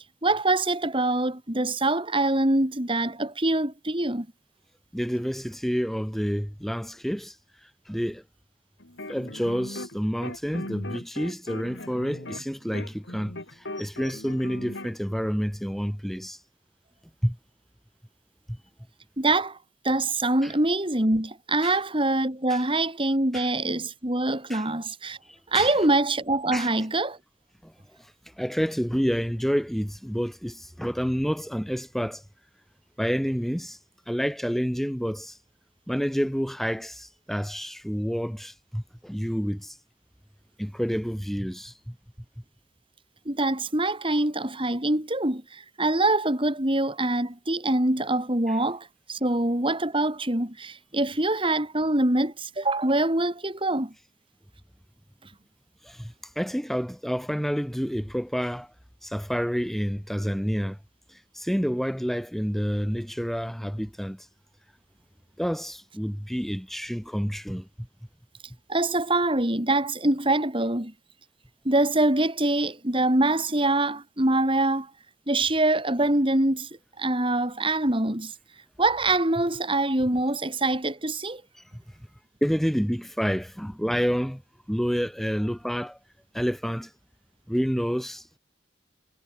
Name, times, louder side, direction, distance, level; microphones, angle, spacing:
voice 1, 0.2-4.3 19.2-19.6 19.8-25.2 25.5-27.2 43.3-53.9 68.7-70.9 71.6-74.9 75.3-76.7 77.0-78.3 78.8-81.4, right 2 dB, 30° right, 4.3 m, -24 dB
voice 2, 4.9-7.3 7.9-8.2 9.1-16.4 17.2-17.4 18.5-18.6 20.4-20.5 21.6-21.7 22.5-22.6 23.3-23.5 24.5-24.6 25.3-25.7 26.5-26.7 27.6-27.7 28.4-32.2 33.0-33.8 34.1-35.4 35.9-39.8 40.6-41.9 55.8-58.7 59.0-60.8 61.1-64.3 65.4-67.7 81.7-81.8 82.4-84.4 84.7-86.0 86.3-86.9 87.5-88.4, equal, ahead, 4.3 m, -29 dB
sound 1, 8.8-10.0 10.2-15.0, left 1 dB, 80° left, 5.2 m, -39 dB
head